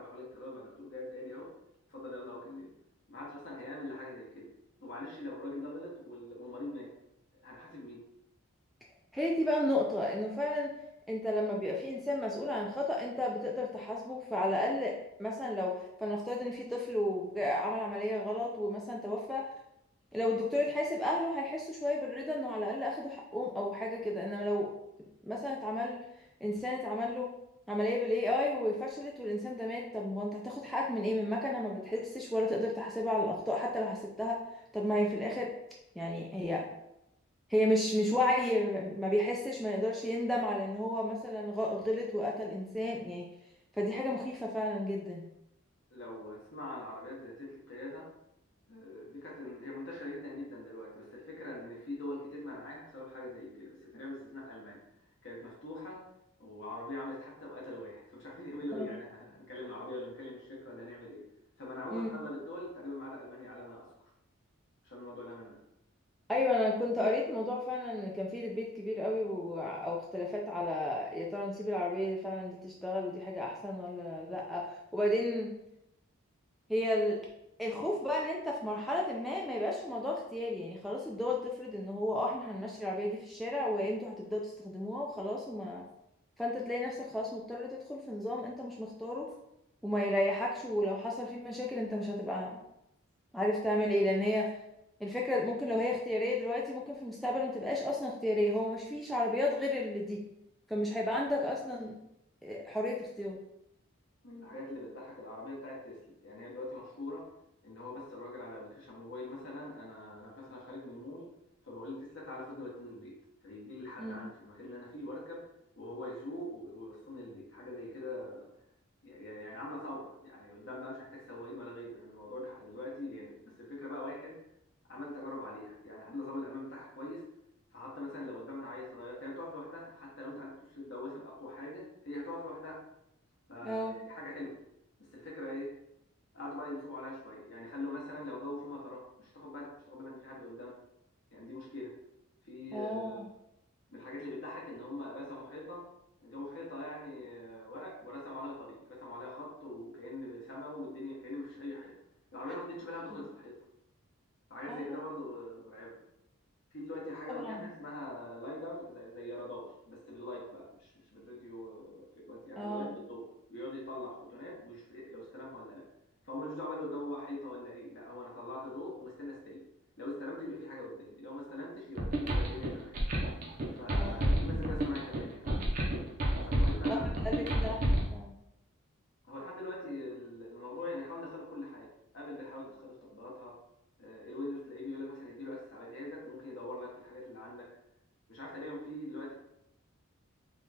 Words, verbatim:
عمليه قرابه مكتوب جاي تاني اهو اتفضل يلا هو كلمني. ما حدش اصلا هيعمل حاجه زي كده. ومعلش لو الراجل ده غلط والمريض مات هنحاسب مين؟ هي دي بقى النقطه، انه فعلا انت لما بيبقى في انسان مسؤول عن خطا انت بتقدر تحاسبه. فعلى الاقل مثلا لو فلنفترض ان في طفل وعمل عمليه غلط ومثلا توفى، لو الدكتور اتحاسب اهله هيحسوا شويه بالرضا انه على الاقل اخدوا حقهم او حاجه كده. انما لو مثلا اتعمل انسان اتعمل له عمليه بالاي اي وفشلت والانسان ده مات، طب هو انت هتاخد حقك من ايه؟ من مكنه ما بتحسش ولا تقدر تحاسبها على الاخطاء حتى لو حسبتها. طب ما هي في الاخر يعني هي هي مش مش وعي، ما بيحسش، ما يقدرش يندم على ان هو مثلا غلط وقتل انسان يعني. فدي حاجه مخيفه فعلا جدا. لو تسمع عن عربيات ذاتيه القياده دي كانت هي منتشره جدا جدا دلوقتي، بس الفكره ان في دول كتير منعاها بسبب حاجه زي كده. استثناء باستثناء المانيا كانت مفتوحه وعربيه عملت حادثه وقتل واحد، فمش عارفين يعملوا ايه يعني، هنكلم العربيه ولا نكلم الشركه ولا نعمل ايه؟ فمنعوها في اغلب الدول تقريبا ما عدا المانيا على ما اذكر عشان الموضوع ده. ايوه انا كنت قريت موضوع فعلا ان كان في ديبيت كبير قوي و... او اختلافات على يا ترى نسيب العربيه فعلا دي تشتغل ودي حاجه احسن ولا لا. وبعدين هي الخوف بقى ان انت في مرحله ما ما يبقاش موضوع اختياري، يعني خلاص الدول تفرض ان هو اه احنا هنمشي العربيه دي في الشارع وانتوا هتبداوا تستخدموها وخلاص، وما فانت تلاقي نفسك خلاص مضطر تدخل في نظام انت مش مختاره وما يريحكش، ولو حصل فيه مشاكل انت مش هتبقى عارف تعمل ايه. لان هي الفكره ممكن لو هي اختياريه دلوقتي ممكن في المستقبل ما تبقاش اصلا اختياريه، هو مش فيش عربيات غير اللي دي، فمش هيبقى عندك اصلا حريه اختيار. من الحاجات اللي بتضحك العربيه بتاعت تسلا، يعني هي دلوقتي مشهوره ان هو بس الراجل على ابلكيشن موبايل مثلا، انا مثلا خارج من المول فبقول لتسلا تعالى خدني وديني البيت، فيدي لي لحد عندي في المكان اللي انا فيه واركب وهو يسوق ويوصلني البيت. حاجه زي كده يعني عامله ثوره، يعني قدام ده مش محتاج سواقين ولا غيره، الموضوع ده دلوقتي يعني. بس الفكره بقى واحد عمل تجارب عليها، يعني عامل نظام الامان بتاعها كويس، فحتى مثلا لو قدامنا عايز صغيره هي تقف لوحدها، حتى لو انت هتشوف دواسه اقوى حاجه هي هتقف لوحدها، فدي حاجه حلوه. بس الفكره ايه؟ قعدوا بقى يمسكوا عليها شويه، يعني خلوا مثلا لو جو في مطره مش هتاخد بالك، مش هتاخد بالك ان في حد قدام، يعني دي مشكله. في من الحاجات اللي بتضحك ان هم رسموا حيطه، جو حيطه يعني ورق، ورسموا عليها طريق، رسموا عليها خط وكأن سما والدنيا كأن مفيش اي حاجه، العربيه ما خدتش بالها دخلت في الحيطه. حاجه زي كده برضه مرعبه. في دلوقتي حاجه طبعا اسمها لايدر زي رادار بس باللايت بقى، مش مش بالراديو فريكوانسي، يعني بالضوء بيقعد يطلع فوتونات ويشوف لو استلم ولا لا، فهو ملوش دعوه لو جوه حيطه ولا ايه، لا هو انا طلعت ضوء ومستني استلم، لو استلمت يبقى في حاجه قدامي، لو ما استلمتش يبقى في حاجه. بس الناس ما هو لحد دلوقتي الموضوع يعني حاول يدخل كل حاجه، قبل بيحاول يدخل تطبيقاتها، الويندوز تلاقيه بيقول لك مثلا اديله اكسس على جهازك ممكن يدور لك في الحاجات اللي عندك، مش عارف تقريبا في دلوقتي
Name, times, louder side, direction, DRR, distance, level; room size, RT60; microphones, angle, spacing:
voice 1, 0.0-1.5 1.9-2.7 3.1-4.5 4.8-6.9 7.4-8.0 45.9-48.1 48.7-54.8 55.2-56.0 56.4-61.3 61.6-63.9 64.8-65.6 104.2-107.3 107.6-111.3 111.6-113.1 113.4-115.4 115.8-118.5 119.0-124.4 124.9-127.2 127.7-132.8 133.5-134.6 135.0-135.7 136.3-140.8 141.3-141.9 142.4-143.3 143.9-145.8 146.2-151.9 152.3-153.6 154.5-156.0 156.7-165.8 166.2-169.6 170.0-173.0 173.7-175.5 176.4-177.6 179.3-183.6 184.0-187.7 188.3-189.3, left 1 dB, 60° left, -3 dB, 1.2 m, -43 dB
voice 2, 9.1-10.7 11.1-19.5 20.1-24.7 25.2-26.0 26.4-27.3 27.7-35.5 36.0-36.7 37.5-43.3 43.8-45.2 58.8-58.9 61.9-62.1 66.3-75.5 76.7-77.2 77.6-85.8 86.4-89.3 89.8-92.6 93.3-94.5 95.0-100.2 100.7-101.9 102.4-103.4 114.0-114.2 133.6-133.9 142.7-143.2 154.7-155.0 157.3-157.6 162.6-162.9 173.9-174.3 177.2-178.3, left 1 dB, ahead, -3 dB, 0.3 m, -33 dB
sound 1, 172.0-178.1, equal, 40° right, 0.6 m, -30 dB
3.6 x 2.4 x 4.1 m, 0.82 s
head